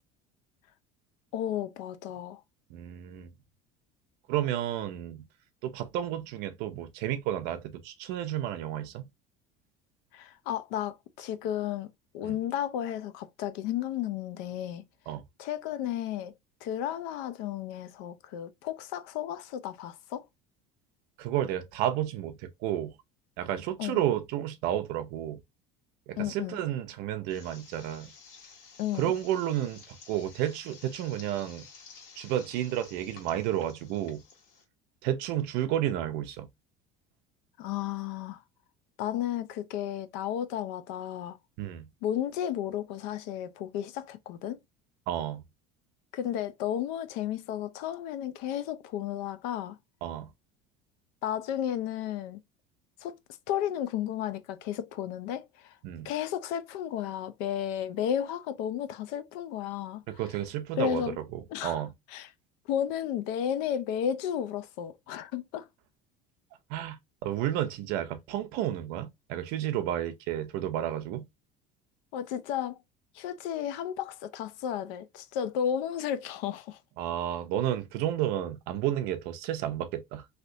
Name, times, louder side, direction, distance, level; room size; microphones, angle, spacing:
voice 1, 1.3-2.4 10.1-14.8 15.4-16.3 16.6-20.3 23.8-24.0 26.2-26.6 28.8-29.1 37.6-38.4 39.0-41.4 42.0-44.6 46.1-49.8 51.2-52.4 53.0-53.1 53.5-55.8 56.0-60.0 60.8-61.2 61.5-61.8 62.1-62.3 62.7-65.7 72.1-72.8 73.1-76.8, left 10 dB, 65° left, 0.6 m, -33 dB
voice 2, 2.7-3.3 4.3-5.3 5.6-9.1 12.2-12.4 15.1-15.2 21.2-22.9 23.4-25.4 26.1-28.1 28.9-31.6 32.2-34.2 35.0-36.5 41.6-41.9 45.1-45.4 50.0-50.3 55.8-56.1 60.1-61.9 66.7-71.3 77.0-80.2, right 12 dB, 55° right, 0.6 m, -31 dB
sound 1, 27.3-34.6, left 5 dB, 90° left, 1.8 m, -53 dB
3.3 x 2.8 x 2.5 m
cardioid pair, 180°, 19 cm